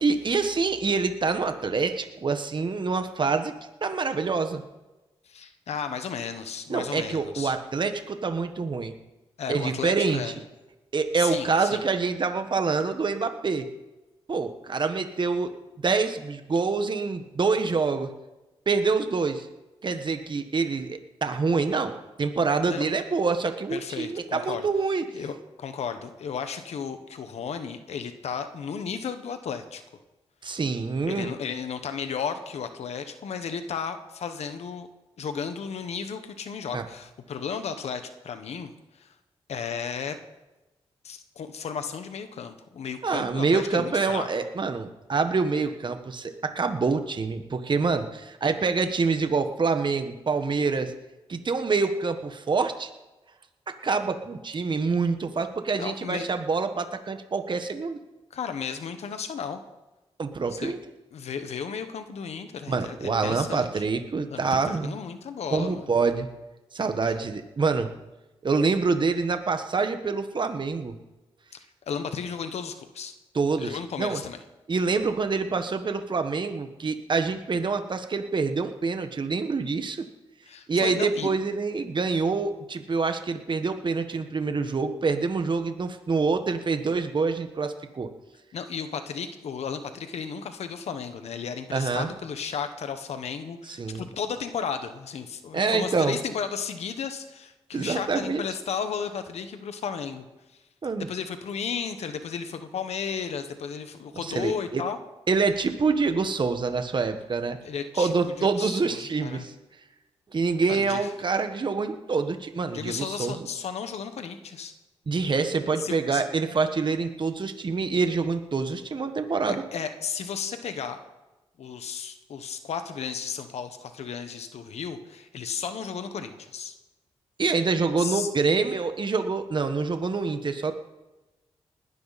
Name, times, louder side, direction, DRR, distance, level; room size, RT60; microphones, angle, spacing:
voice 1, 0.0-3.5 3.8-4.6 6.7-8.9 9.5-10.3 10.9-13.6 14.3-15.5 15.8-18.1 18.7-19.5 19.8-21.9 22.2-25.0 30.4-31.3 36.7-36.9 43.0-50.9 51.3-52.9 53.8-58.0 60.2-60.8 62.7-64.9 65.5-66.3 66.7-67.9 68.4-70.9 73.3-74.2 74.7-80.0 80.7-88.1 91.7-92.1 93.7-94.1 95.5-96.2 97.7-98.4 100.8-101.1 104.2-104.8 105.3-107.6 108.0-109.5 110.3-113.5 115.1-119.6 127.4-130.7, right 4 dB, 45° right, 7 dB, 1.4 m, -26 dB
voice 2, 5.3-7.5 9.4-10.3 11.2-11.8 22.7-22.8 23.7-24.7 25.1-29.8 31.1-34.9 35.2-38.7 39.0-39.1 39.5-40.2 41.0-44.3 55.8-56.3 58.3-59.6 60.5-60.7 61.1-63.8 64.3-65.9 67.0-67.1 71.9-73.1 73.6-74.4 80.5-81.3 88.5-100.3 101.1-105.0 107.6-109.5 110.7-111.1 112.7-114.7 115.8-116.2 119.5-121.0 121.6-126.7 128.0-128.3, left 6 dB, 80° left, 9 dB, 1.3 m, -34 dB
20.0 x 12.5 x 4.2 m, 1.1 s
cardioid pair, 70°, 11 cm